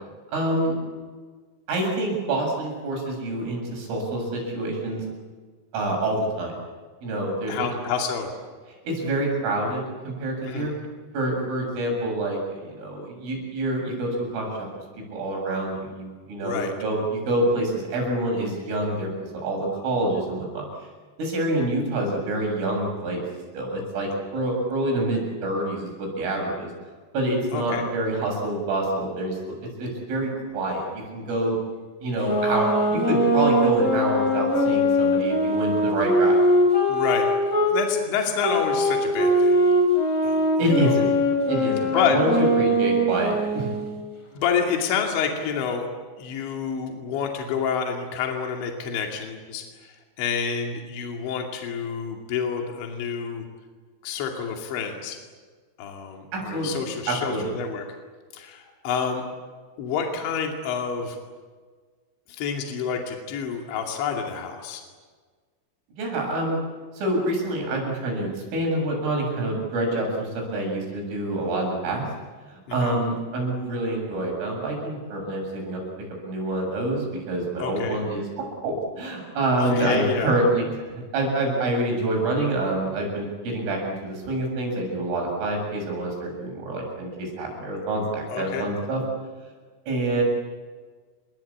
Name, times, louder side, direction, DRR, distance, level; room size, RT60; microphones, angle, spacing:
voice 1, 0.3-0.7 1.7-5.0 5.7-6.5 7.0-7.7 8.8-10.7 11.1-14.7 15.1-19.1 19.4-20.6 21.2-23.2 23.5-26.7 27.1-31.6 32.0-36.4 40.6-41.1 41.5-43.7 56.3-56.8 57.1-57.5 66.0-66.6 66.9-72.1 72.5-75.8 76.2-80.6 81.1-89.0 89.9-90.2, right 1 dB, 85° right, 0 dB, 10.0 m, -26 dB
voice 2, 7.5-8.3 10.4-10.7 16.4-16.7 27.5-27.8 36.9-37.3 37.6-39.6 40.2-41.0 41.3-41.7 41.9-42.2 44.3-45.9 46.2-53.4 54.0-55.2 55.8-57.9 58.3-59.2 59.8-61.2 62.3-64.8 72.7-73.0 77.6-78.0 79.6-80.3 88.3-88.6, left 6 dB, 70° left, 2 dB, 4.8 m, -28 dB
sound 1, 32.2-37.7 38.4-44.0, equal, 30° left, 6.2 m, -21 dB
29.0 x 22.5 x 8.6 m, 1.5 s
omnidirectional pair, 5.6 m